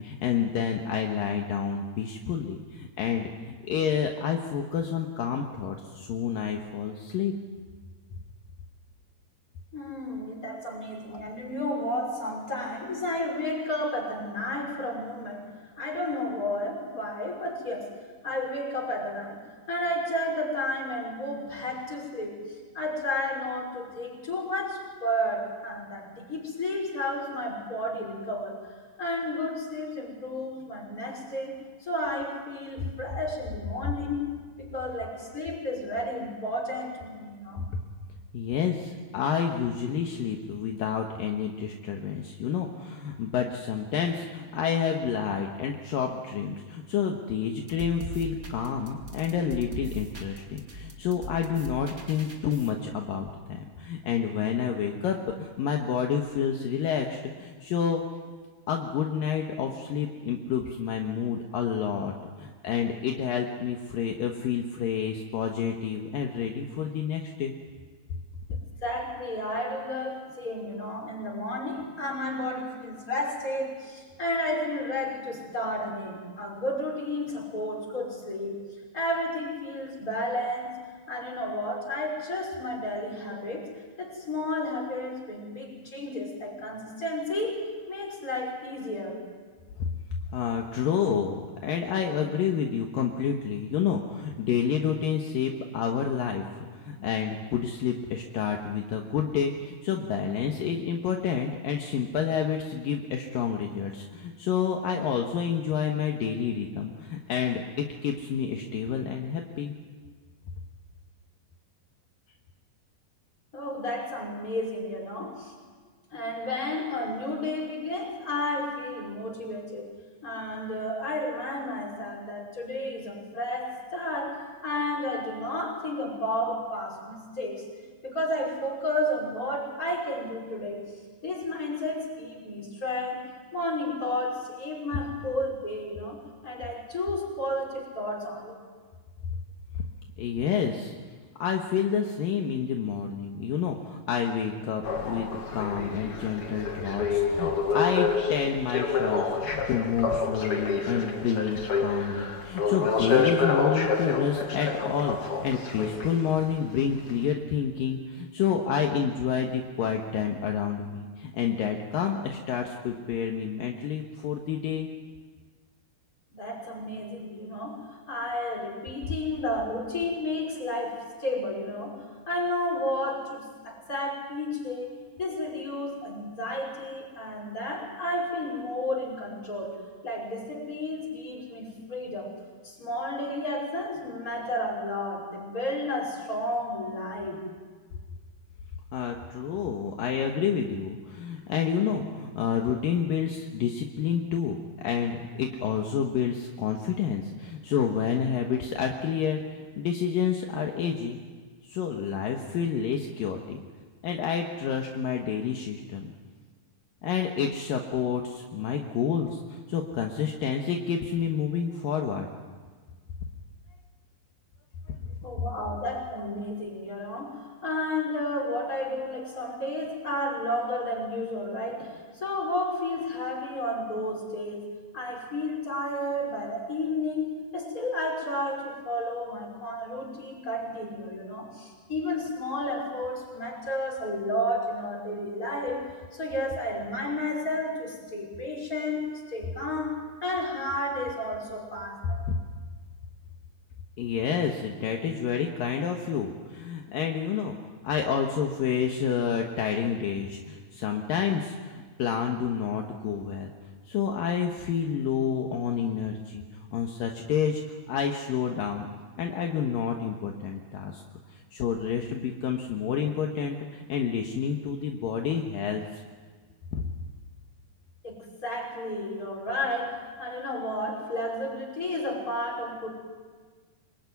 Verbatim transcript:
and then I lie down peacefully and eh, I focus on calm thoughts. Soon I fall asleep. Hmm, that's amazing. And you know what? Sometimes I wake up at the night for a moment. I don't know why, why, but yes, I wake up at the night and I check the time and go back to sleep. I try not to think too much, but and that deep sleep helps my body recover, and good sleep improves my next day. So I feel fresh in the morning because like sleep is very important to me now. Yes, I usually sleep without any disturbance, you know, but sometimes I have light and soft dreams. So these dreams feel calm and a little interesting. So I do not think too much about them. And when I wake up, my body feels relaxed. So a good night of sleep improves my mood a lot, and it helps me fra- uh, feel fresh, positive, and ready for the next day. Exactly, I do the same, you know. In the morning, uh, my body feels rested and I feel ready to start again. A good routine supports good sleep. Everything feels balanced, and you know what? I trust my daily habits. It's small habits bring big changes, like consistency makes life easier. Uh, true, and I agree with you completely. You know, daily routines shape our life, and good sleep start with a good day. So balance is important, and simple habits give strong results. So I also enjoy my daily rhythm, and it keeps me stable and happy. Oh, that's amazing, you know. And when a new day begins, I feel motivated. And uh, I remind myself that today is a fresh start and I do not think about past mistakes because I focus on what I can do today. These mindsets give me strength. Morning thoughts save my whole day, you know, and I choose positive thoughts only. Yes, I feel the same in the morning. You know, I wake up with calm and gentle thoughts. I tell myself to move slowly and breathe calmly. So there is no need to rush at all, and peaceful morning bring clear thinking. So I enjoy the quiet time around me, and that calm starts prepare me mentally for the day. That's amazing, you know. I repeating the routine makes life stable, you know. I know what to accept each day. This reduces anxiety and then I feel more in control. Like disciplines gives me freedom. Small daily actions matter a lot. They build a strong life. Uh, true, I agree with you. And you know, uh, routine builds discipline too, and it also builds confidence. So when habits are clear, decisions are easy. So life feels less chaotic, and I trust my daily system, and it supports my goals. So consistency keeps me moving forward. Oh wow, that's amazing, you know. And uh, what I do, like some days are longer than usual, right? So work feels heavy on those days. I feel tired by the evening. Still, I try to follow my con- routine continue, you know. Even small efforts matters a lot in our daily life. So yes, I remind myself to stay patient, stay calm, and hard days also pass by. Yes, that is very kind of you. And you know, I also face uh, tiring days. Sometimes plan do not go well. So I feel low on energy. On such days, I slow down and I do not important task. So rest becomes more important, and listening to the body helps. Exactly, you're right. And you know what? Flexibility is a part of good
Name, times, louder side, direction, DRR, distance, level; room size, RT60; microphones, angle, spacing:
voice 1, 0.0-7.3 32.8-32.9 38.3-58.0 58.7-62.1 62.4-67.5 68.5-68.6 90.3-109.7 140.2-140.9 141.4-164.9 188.9-201.2 201.7-203.6 204.0-206.1 207.0-212.3 215.0-215.2 244.0-247.5 247.8-253.5 253.9-256.4 256.7-257.6 257.9-258.9 259.2-261.0 261.3-266.0 266.7-266.8, left 7 dB, 70° left, 2 dB, 2.9 m, -29 dB
voice 2, 9.7-17.9 18.2-19.4 19.7-28.6 29.0-37.7 68.5-78.6 78.9-80.8 81.1-83.7 84.0-89.2 113.5-115.5 116.1-119.9 120.2-127.6 128.0-130.8 131.2-133.2 133.5-138.6 166.3-174.9 175.2-179.8 180.0-182.3 182.6-187.4 215.2-224.7 224.9-242.2 268.0-272.9, left 1 dB, 20° left, -1 dB, 6.2 m, -32 dB
sound 1, 47.6-52.7, left 1 dB, 20° right, 2.3 m, -40 dB
sound 2, 144.8-156.4 157.1-157.2, left 6 dB, 45° left, 2.5 m, -28 dB
26.0 x 22.0 x 9.5 m, 1.5 s
omnidirectional pair, 4.4 m